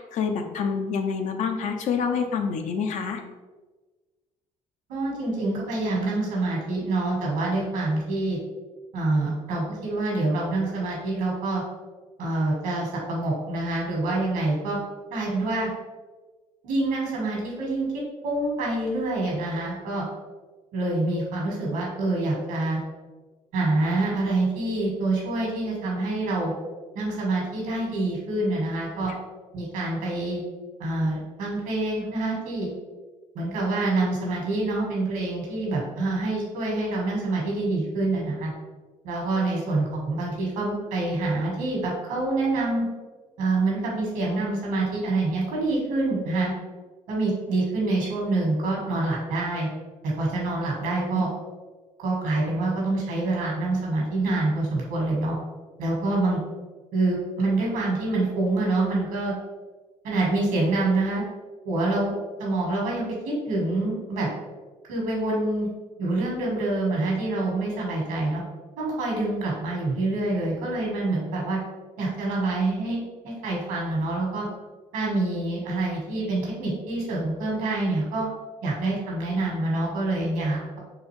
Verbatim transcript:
เคยแบบทำยังไงมาบ้างคะ ช่วยเล่าให้ฟังหน่อยได้ไหมคะ? ก็จริง ๆ ก็พยายามนั่งสมาธิเนาะ แต่ว่าด้วยความที่ เอ่อ เราก็คิดว่า เดี๋ยวเรานั่งสมาธิแล้วก็ เอ่อ จะสับประงกนะคะ หรือว่ายังไง ก็กลายเป็นว่า ยิ่งนั่งสมาธิก็ยิ่งคิดฟุ้งไปเรื่อยอะนะคะ ก็เลยมีความรู้สึกว่า เออ อยากจะหาอะไรที่ตัวช่วยที่จะทำให้เรานั่งสมาธิได้ดีขึ้นอะนะคะ ก็มีการไป อ่า ฟังเพลงนะคะที่เหมือนกับว่านำสมาธิเนาะ เป็นเพลงที่แบบ อ่า ให้ช่วยให้เรานั่งสมาธิได้ดีขึ้นอะนะคะ แล้วก็ในส่วนของบางทีก็ไปหาที่แบบเขาแนะนำ อ่า เหมือนกับมีเสียงนำสมาธิ อะไรอย่างเงี้ย ก็ดีขึ้นนะคะ ก็มีดีขึ้นในช่วงหนึ่ง ก็นอนหลับได้ แต่กว่าจะนอนหลับได้ก็ ก็กลายเป็นว่า ก็ต้องใช้เวลานั่งสมาธินานพอสมควรเลยเนาะ แล้วก็บาง คือมันด้วยความที่มันฟุ้งอะเนาะ มันก็ ขนาดมีเสียงนำนะคะ หัวเรา สมองเราก็ยังไปคิดถึงแบบ คือไปวนอยู่เรื่องเดิม ๆ อะนะคะที่เราไม่สบายใจเนาะ ต้องคอยดึงกลับมาอยู่เรื่อย ๆ เลย ก็เลยมันเหมือนแบบว่า อยากจะระบายให้ ให้ใครฟังอะเนาะ แล้วก็ถ้ามีอะไรที่เป็นเทคนิคที่เสริมเพิ่มได้เนี่ย ก็อยากได้คำแนะนำอะเนาะ ก็เลยอยาก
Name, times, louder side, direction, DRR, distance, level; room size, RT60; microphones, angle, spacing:
voice 1, 0.0-3.2 51.1-51.2, left 6 dB, 60° left, 5 dB, 0.5 m, -27 dB
voice 2, 4.9-8.4 8.9-11.6 12.2-14.8 15.1-15.7 16.6-17.9 18.2-20.0 20.7-22.8 23.5-26.5 26.9-29.1 29.5-30.4 30.8-32.7 33.3-38.5 39.0-42.8 43.4-46.5 47.1-49.7 50.2-51.3 52.0-55.3 55.8-56.4 56.9-59.3 60.0-61.3 61.6-62.1 62.4-64.3 64.9-65.7 66.0-68.4 68.8-71.6 72.0-73.0 73.2-74.5 74.9-78.3 78.6-80.8, right 2 dB, 85° right, -3 dB, 1.4 m, -26 dB
3.9 x 2.6 x 3.1 m, 1.3 s
supercardioid pair, 75°, 14 cm